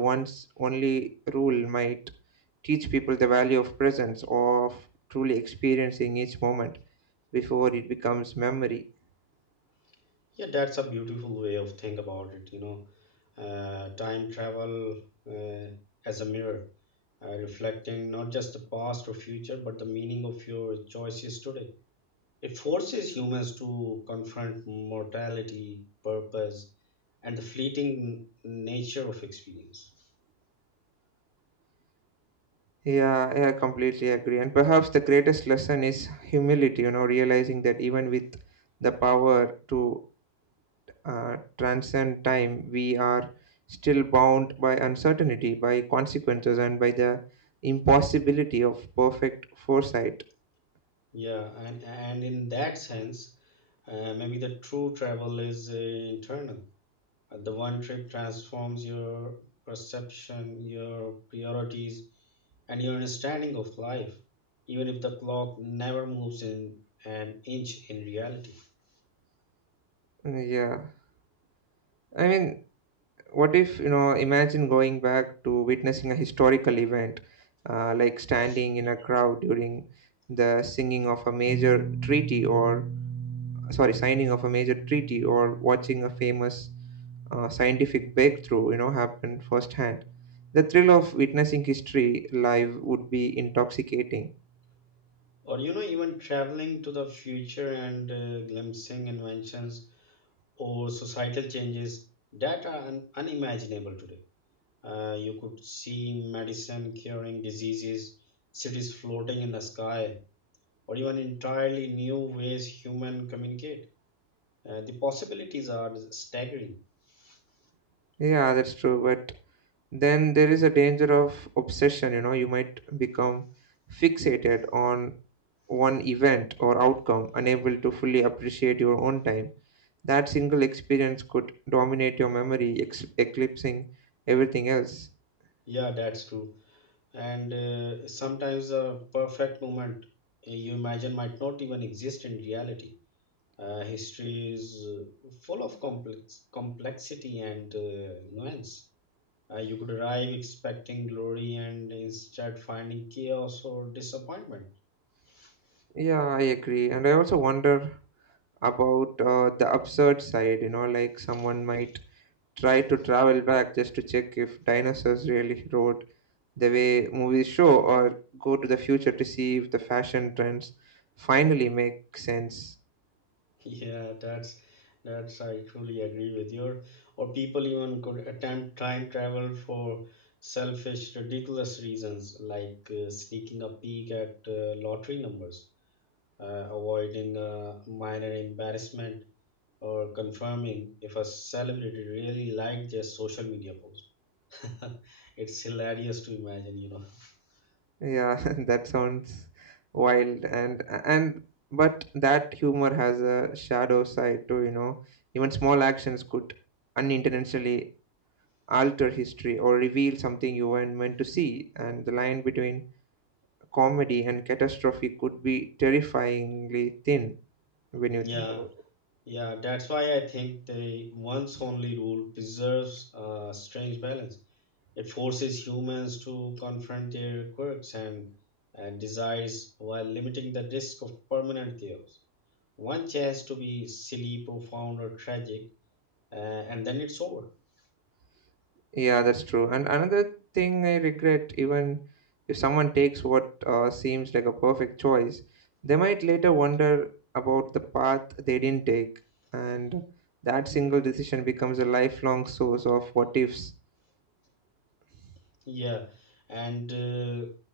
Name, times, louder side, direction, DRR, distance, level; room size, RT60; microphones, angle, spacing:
voice 1, 0.0-2.0 2.6-4.8 5.1-6.7 7.3-8.8 32.9-38.3 38.8-40.0 41.0-43.3 43.8-47.2 47.6-49.3 49.7-50.1 70.2-70.9 72.1-72.5 73.3-77.1 77.6-79.8 80.3-82.8 83.7-86.7 87.3-90.0 90.5-94.3 118.2-119.2 119.9-123.4 123.9-125.1 125.7-129.5 130.0-133.8 134.3-135.1 155.9-157.9 158.6-161.9 162.6-166.0 166.6-170.7 171.2-172.7 198.0-199.4 199.9-201.3 201.7-204.9 205.3-206.4 207.0-207.9 208.7-212.8 213.7-217.3 217.9-218.6 238.9-240.3 240.5-242.0 242.5-245.4 245.8-247.1 247.3-249.1 249.5-250.0 250.4-253.7, right 6 dB, 50° right, 11 dB, 0.7 m, -25 dB
voice 2, 10.4-12.8 13.4-15.7 16.0-16.6 17.2-21.7 22.4-26.6 27.2-29.9 51.1-53.3 53.9-56.6 57.3-59.3 59.7-62.0 62.7-64.2 64.7-68.6 78.5-78.6 95.4-99.8 100.6-102.0 102.3-104.2 104.8-108.1 108.5-110.2 110.9-113.8 114.6-116.8 117.2-117.4 135.7-136.5 137.1-140.0 140.4-142.9 143.6-148.8 149.5-154.7 155.4-155.5 173.6-185.6 186.4-189.2 189.8-194.0 194.5-197.3 218.2-218.6 219.3-224.4 225.0-228.3 228.7-232.2 232.8-235.6 236.3-237.4 255.7-257.5, left 3 dB, 25° left, 2 dB, 2.7 m, -34 dB
sound 1, 81.4-93.7 93.9-94.2 95.9-96.0, right 8 dB, 15° right, 1.3 m, -38 dB
11.5 x 9.8 x 3.4 m, 0.29 s
omnidirectional pair, 1.9 m